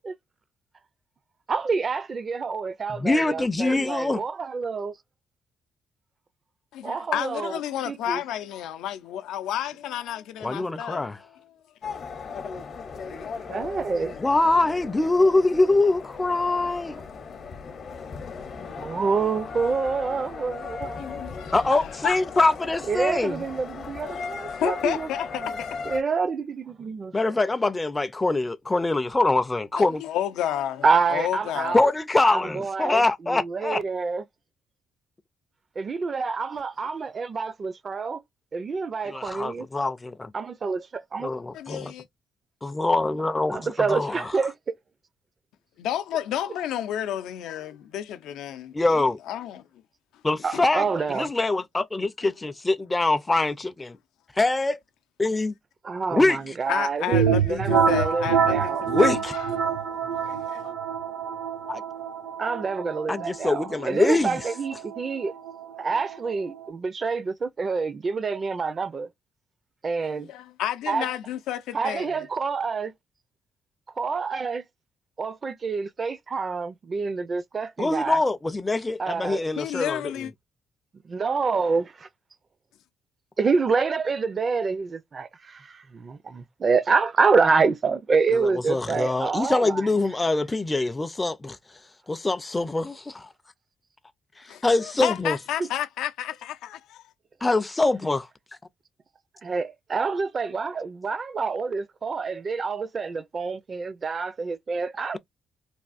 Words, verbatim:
I don't need Ashley to get her old account back. Give it to Jill. Like, all her little, all her I little literally want to cry right now. Like, wh- why can I not get in Why my you want to stuff? cry? Hey. Why do you cry? Oh, oh, oh. Uh oh, sing, prophetess, sing. Matter of fact, I'm about to invite Cornelius. Cornelius. Hold on one second. Corn- oh God. All right, oh I'm God. Courtney Collins. I'm going later. If you do that, I'm a I'm gonna invite Latrell. If you invite Cornelius, I'm gonna tell Latrell. I'm gonna tell Latrell. Don't bring, don't bring no weirdos in here, Bishop and them. Yo, I don't. The fact oh, no. this man was up in his kitchen sitting down frying chicken had me oh weak. My God. I, I have nothing to say. I have nothing to weak. Say. I, I'm never gonna live I that get so weak in my and knees. Then the fact that he he actually betrayed the sisterhood, giving that man my number, and I did have, not do such a having thing. Having him call us, call us. Or freaking FaceTime being the disgusting what was guy. He doing? Was he naked? Uh, I bet he had no shirt on. Didn't he? No. He's laid up in the bed and he's just like, I, I don't know how he saw it, but it was What's just up, like, oh, he sound like the dude from uh, the P Js. What's up? What's up, Super? Hey, Super. Hey, Super. Hey, I was just like, why, why am I on this call? And then all of a sudden the phone pans down to his pants. I,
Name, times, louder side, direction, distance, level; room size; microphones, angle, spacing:
voice 1, 1.5-4.9 6.8-7.5 7.9-8.2 13.5-14.2 18.8-21.1 22.9-25.1 25.4-25.5 25.9-27.1 30.8-31.9 32.2-34.2 35.8-38.2 38.5-39.7 40.3-41.3 43.5-44.5 50.4-51.3 55.8-58.8 62.4-65.3 65.8-69.1 69.8-70.3 70.9-71.1 71.7-72.9 74.0-74.6 75.2-78.2 79.0-79.4 81.1-82.1 83.4-89.8 99.4-105.2, right 4 dB, 40° right, 0.5 m, -27 dB
voice 2, 2.9-4.2 10.4-11.2 14.2-17.0 21.5-23.4 27.1-30.0 31.7-33.8 39.1-40.3 41.2-41.9 42.6-44.3 48.7-49.2 50.2-50.9 51.1-54.0 54.4-54.8 55.2-55.5 56.1-56.5 58.9-59.3 61.7-61.8 63.1-64.5 77.8-80.1 88.3-91.6 92.1-93.3 94.4-95.4 97.4-98.3, left 2 dB, 20° left, 0.4 m, -24 dB
voice 3, 6.7-11.1 21.0-22.4 23.3-23.4 24.0-24.2 24.5-25.8 29.8-31.8 41.5-42.1 45.8-49.7 50.5-50.6 51.2-51.3 56.7-60.7 70.1-72.3 79.6-80.3 94.5-97.0, left 11 dB, 90° left, 0.4 m, -31 dB
sound 1, 11.8-26.0, left 5 dB, 55° left, 0.7 m, -37 dB
sound 2, 57.1-66.7, right 7 dB, 80° right, 1.0 m, -27 dB
3.3 x 2.3 x 2.5 m
cardioid pair, 90°, 0 cm